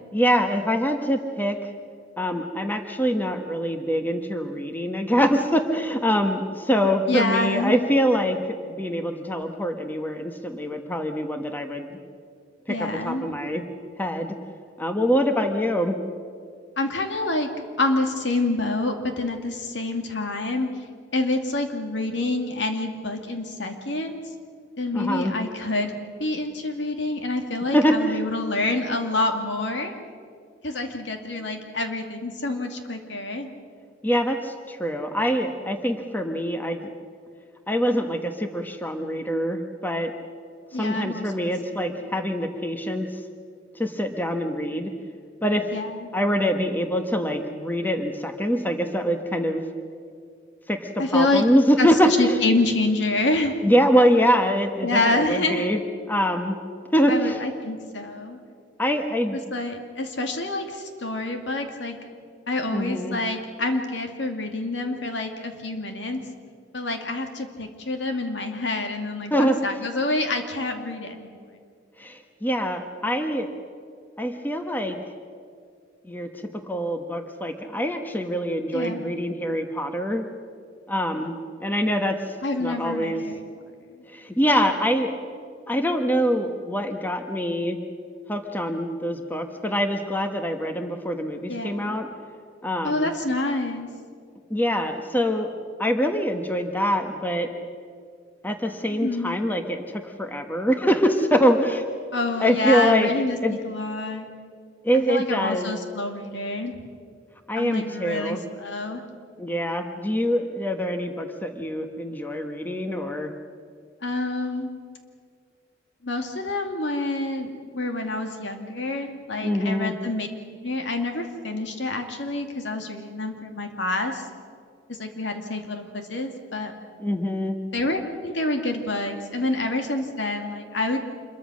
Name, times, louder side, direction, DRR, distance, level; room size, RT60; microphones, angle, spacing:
voice 1, 0.1-1.6 2.2-12.0 12.7-13.7 14.0-14.3 14.8-16.0 24.9-25.3 27.7-28.2 34.0-36.8 37.7-40.1 40.7-43.1 43.7-44.9 45.4-45.6 46.1-49.6 50.7-52.4 53.6-55.8 56.1-56.6 56.9-57.4 58.8-59.4 62.7-63.2 69.3-69.6 72.0-73.5 74.2-75.0 76.0-76.3 76.7-80.2 80.9-82.1 82.6-83.2 84.1-85.1 85.7-87.8 88.3-92.1 92.6-93.1 94.5-95.5 95.8-97.5 98.4-101.8 102.4-103.1 103.4-103.6 104.8-105.8 107.5-108.4 109.4-113.3 119.4-119.9 127.0-127.6, equal, 10° left, 5 dB, 1.2 m, -24 dB
voice 2, 7.1-7.8 12.7-13.3 16.8-17.5 17.8-20.7 21.1-24.2 24.8-25.9 26.2-29.9 30.6-33.5 40.7-41.5 45.7-46.1 51.0-51.4 51.8-53.5 54.8-55.7 57.1-58.4 59.3-62.0 62.5-66.2 66.7-71.4 78.7-79.1 82.4-83.4 91.5-92.0 92.8-93.9 98.9-99.4 102.1-104.3 104.9-106.8 107.6-109.0 114.0-114.7 116.0-120.3 120.6-124.2 125.0-126.7 127.7-131.0, left 2 dB, 70° left, 5 dB, 2.4 m, -27 dB
26.5 x 22.5 x 6.3 m, 2.2 s
head